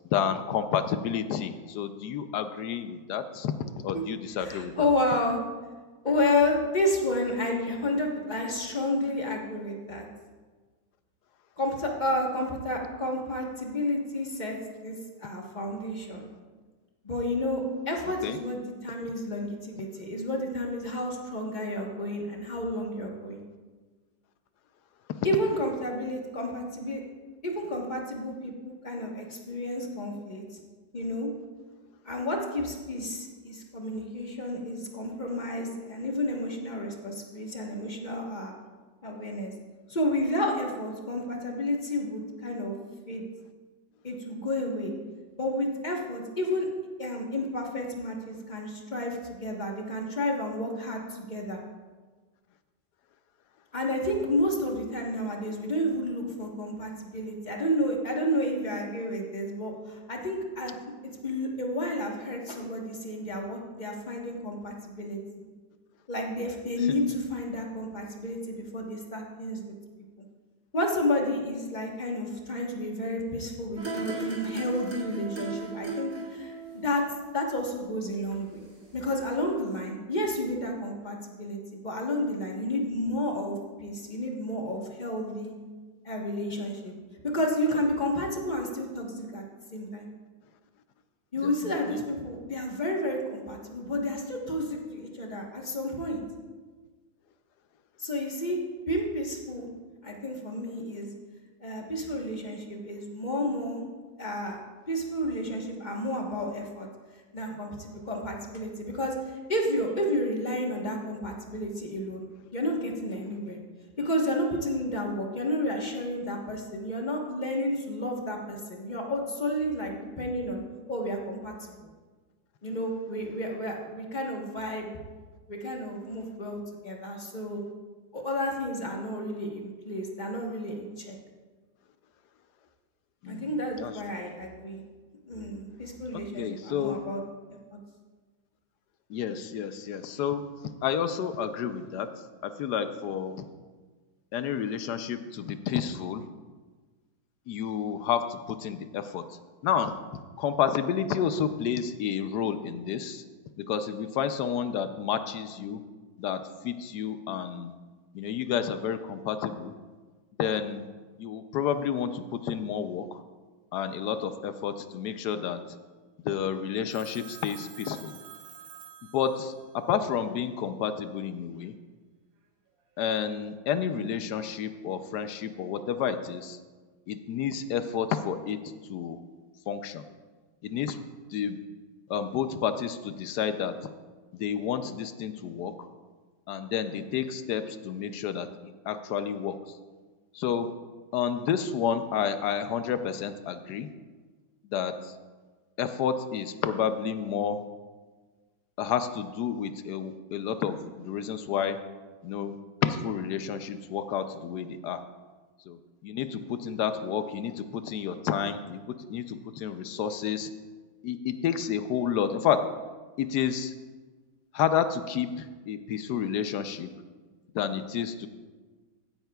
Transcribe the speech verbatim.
than compatibility. So, do you agree with that, or do you disagree with that? Oh wow. Well, this one I one hundred I strongly agree with that. Computer, uh, computer compatibility sets this uh, foundation. But you know, effort is Okay. what determines longevity, is what determines how stronger you're going and how long you're going. Even compatibility, compatible, even compatible people kind of experience conflict, you know. And what keeps peace is communication, is compromise, and even emotional responsibility and emotional uh, awareness. So without effort, compatibility would kind of fade. It will go away. But with effort, even um, imperfect matches can strive together. They can strive and work hard together. And I think most of the time nowadays we don't even look for compatibility. I don't know. I don't know if you agree with this, but I think I've, it's been a while I've heard somebody saying they are what they are finding compatibility. Like they they need to find that compatibility before they start things with people. Once somebody is like kind of trying to be very peaceful with you in healthy relationship, I think that that also goes a long way. Because along the line, yes, you need that compatibility, but along the line, you need more of peace, you need more of healthy uh, relationship. Because you can be compatible and still toxic at the same time. You will see that these Definitely. people, they are very, very compatible, but they are still toxic to each other at some point. So you see, being peaceful, I think for me is uh, peaceful relationship is more more uh, peaceful relationship are more about effort than compati- compatibility, because if you if you're relying on that compatibility alone, you're not getting anywhere, because you're not putting in that work, you're not reassuring that person, you're not learning to love that person, you're all solely like depending on, oh, we are compatible, you know, we we we, we kind of vibe, we kind of move well together. So o- other things are not really in place, they're not really in check. I think that's That's why I true. agree. Mm, peaceful Okay, relationship are more so about efforts. yes, yes, yes. So I also agree with that. I feel like for any relationship to be peaceful, you have to put in the effort. Now, compatibility also plays a role in this, because if you find someone that matches you, that fits you, and you know you guys are very compatible, then you will probably want to put in more work and a lot of effort to make sure that the relationship stays peaceful. But apart from being compatible in a way, and any relationship or friendship or whatever it is, it needs effort for it to function. It needs the um, both parties to decide that they want this thing to work, and then they take steps to make sure that it actually works. So on this one, i i one hundred percent agree that effort is probably more, has to do with a, a lot of the reasons why you know peaceful relationships work out the way they are. So you need to put in that work, you need to put in your time, you put you need to put in resources. It, it takes a whole lot. In fact, it is harder to keep a peaceful relationship than it is to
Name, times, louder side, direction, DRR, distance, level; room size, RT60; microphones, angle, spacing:
voice 1, 0.1-3.5 3.8-4.9 18.2-18.4 91.4-92.0 133.2-133.5 133.8-133.9 136.4-137.0 139.1-140.4 140.8-142.1 142.4-143.5 144.3-146.2 147.5-149.2 149.6-149.9 150.4-153.2 153.6-155.8 156.2-157.7 158.1-159.7 160.4-160.9 161.2-163.2 163.7-165.6 166.2-168.2 169.1-171.7 173.0-176.6 177.1-179.2 179.7-180.0 180.6-181.0 181.3-181.6 182.1-183.8 184.3-185.7 186.5-189.6 190.3-190.7 191.1-193.9 194.7-195.1 195.8-197.6 198.8-201.8 202.2-205.0 205.7-210.5 211.0-212.6 213.2-213.7 214.5-216.9 217.5-218.3, left 8 dB, 70° left, 10 dB, 1.1 m, -30 dB
voice 2, 4.4-5.4 6.0-10.1 11.6-14.6 14.8-14.9 15.2-16.3 17.0-23.4 25.2-27.0 27.4-30.4 30.9-31.3 32.0-38.5 39.0-39.5 39.9-42.7 43.1-43.2 44.0-44.9 45.4-46.7 47.0-51.6 53.7-60.7 61.2-65.5 66.1-69.7 70.7-77.0 77.3-78.7 78.9-85.5 86.0-86.9 87.2-89.4 89.7-90.1 91.3-96.2 98.0-98.6 98.9-99.7 100.0-101.1 101.6-103.8 104.2-104.6 104.9-106.9 107.3-112.2 112.5-113.6 114.0-120.6 120.9-121.9 122.6-124.9 125.5-127.6 128.1-131.2 133.2-134.8 135.2-137.2 137.7-137.8, left 1 dB, 30° left, 0 dB, 1.1 m, -31 dB
sound 1, 73.8-78.9 79.1-79.2, right 2 dB, 50° right, 2.6 m, -38 dB
Telephone, 166.9-169.7, right 8 dB, 85° right, 1.5 m, -48 dB
15.5 x 10.0 x 2.3 m, 1.4 s
omnidirectional pair, 2.0 m